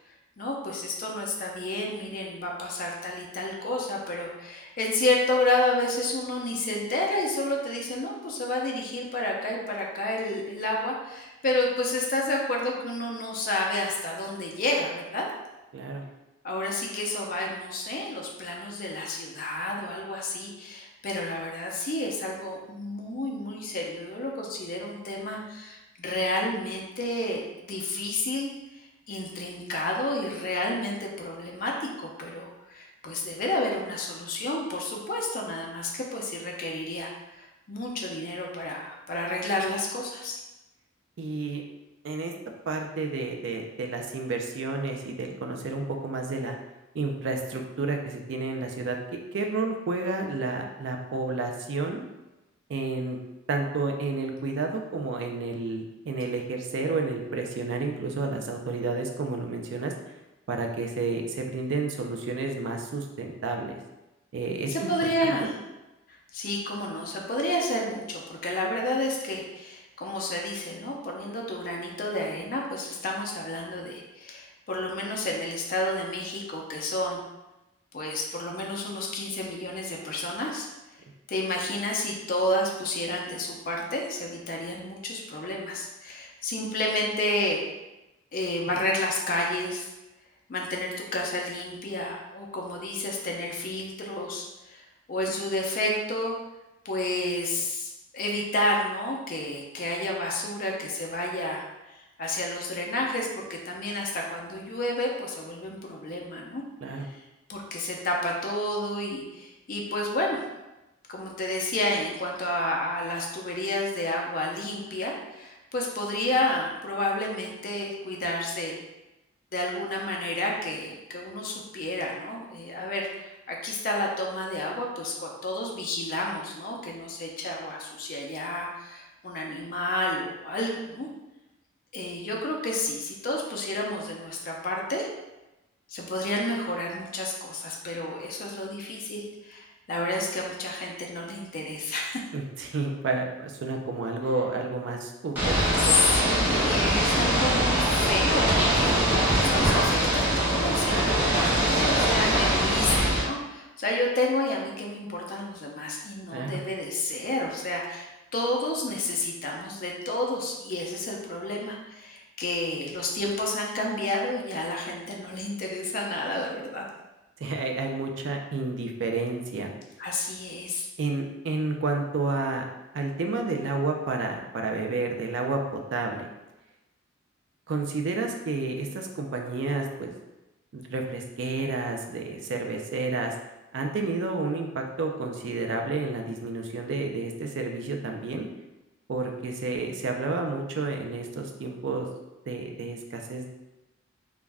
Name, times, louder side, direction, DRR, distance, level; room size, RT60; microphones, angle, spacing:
voice 1, 0.4-15.3 16.4-40.4 64.7-65.5 66.1-77.2 77.9-80.7 81.3-87.6 88.3-89.9 90.5-96.3 96.8-106.6 107.0-107.2 107.5-110.4 111.1-118.8 119.5-131.1 131.9-135.1 135.9-142.2 145.8-166.8 170.0-170.9, left 1 dB, 45° left, 0 dB, 0.4 m, -30 dB
voice 2, 15.7-16.0 41.2-41.6 42.0-42.3 42.7-46.6 46.9-52.0 52.7-53.2 53.5-59.9 60.5-63.8 64.3-64.9 65.2-65.5 106.8-107.1 142.3-145.5 145.8-146.0 156.3-156.5 167.4-169.7 171.0-172.6 172.9-176.3 177.7-180.1 180.7-183.3 183.7-188.5 189.1-192.1 192.5-193.5, right 3 dB, 65° right, 3 dB, 0.3 m, -30 dB
Ocean / Boat Water vehicle, 145.4-153.2, right 1 dB, 10° right, 0.5 m, -23 dB
2.4 x 2.1 x 3.3 m, 0.99 s
head